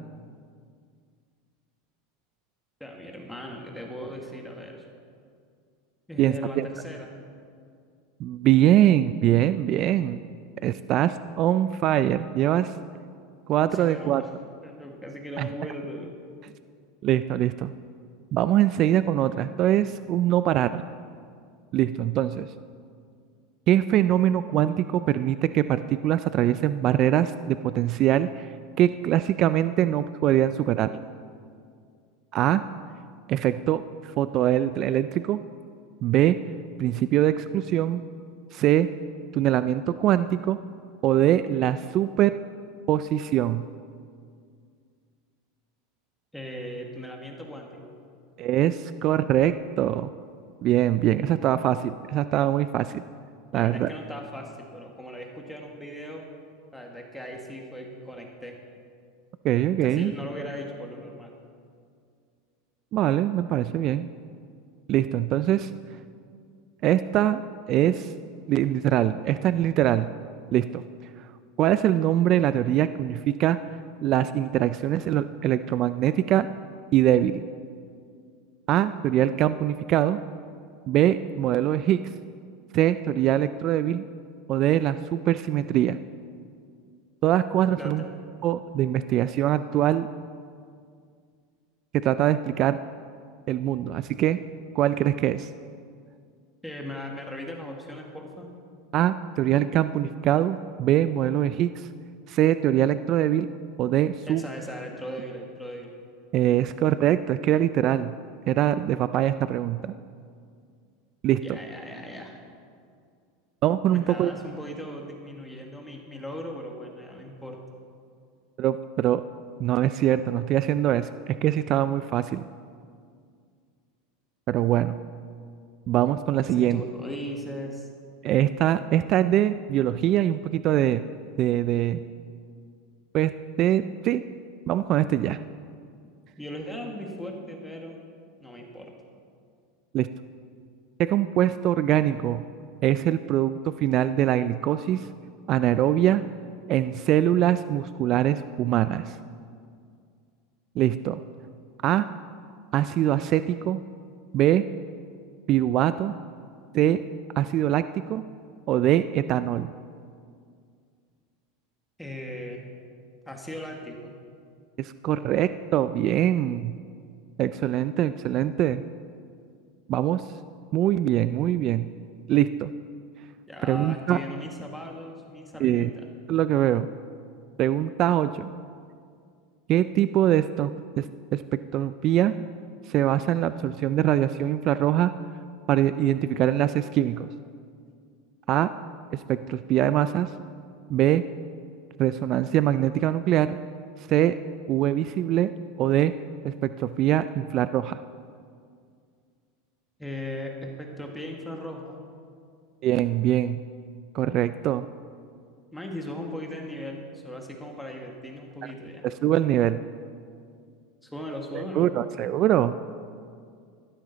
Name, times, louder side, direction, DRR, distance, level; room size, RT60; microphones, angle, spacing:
voice 1, 2.8-4.8 6.1-7.1 13.7-14.3 14.6-16.1 46.3-47.9 53.5-56.3 56.7-58.6 59.8-61.3 87.8-88.1 96.6-98.5 104.3-105.9 111.4-112.4 113.9-117.6 126.6-127.9 136.4-138.0 138.4-139.0 162.0-162.6 163.3-164.1 173.5-176.0 200.0-202.0 205.7-209.0 211.0-211.8, equal, 5° left, 0 dB, 1.6 m, -38 dB
voice 2, 6.2-6.7 8.2-10.2 10.6-12.7 13.5-14.2 15.4-15.5 17.0-17.7 18.3-20.8 21.7-22.5 23.7-28.5 28.8-30.9 32.3-32.6 33.3-35.4 36.0-36.4 36.8-38.0 38.5-38.9 39.3-40.6 41.0-42.3 42.9-43.7 48.4-50.1 50.6-53.0 53.5-53.9 59.4-60.1 62.9-64.1 64.9-65.7 66.8-67.4 67.7-68.1 68.5-70.1 70.5-70.8 71.6-73.6 74.0-76.5 76.9-77.5 78.7-80.2 80.9-82.0 82.7-84.0 84.5-86.0 87.2-88.0 88.4-90.1 91.9-92.8 93.5-94.4 94.8-95.5 98.9-101.9 102.3-103.5 103.8-104.4 106.3-108.1 108.5-109.9 111.2-111.6 113.6-114.3 118.6-119.2 119.6-122.4 124.5-125.0 125.9-126.8 128.2-131.0 131.4-132.0 133.1-134.2 134.7-135.4 139.9-140.1 141.0-142.4 142.8-145.1 145.5-146.2 146.7-149.1 150.8-151.2 151.8-152.1 152.7-153.8 154.3-154.6 155.5-156.1 156.7-157.0 157.4-157.8 158.1-158.2 158.7-159.7 164.8-166.8 167.4-168.8 169.9-170.2 170.7-171.9 172.3-172.7 173.6-174.2 175.6-175.9 176.3-176.9 177.6-178.5 179.7-180.7 181.0-181.1 181.3-182.3 182.9-185.1 185.7-187.3 188.5-188.7 189.1-190.3 190.9-191.2 192.0-193.6 194.1-194.4 194.7-195.5 195.8-196.1 196.4-198.0 202.8-203.6 204.1-204.9 209.0-209.8 211.5-212.8, right 12 dB, 40° right, 13 dB, 0.3 m, -23 dB
15.5 x 12.5 x 4.0 m, 2.2 s
supercardioid pair, 135°, 0 cm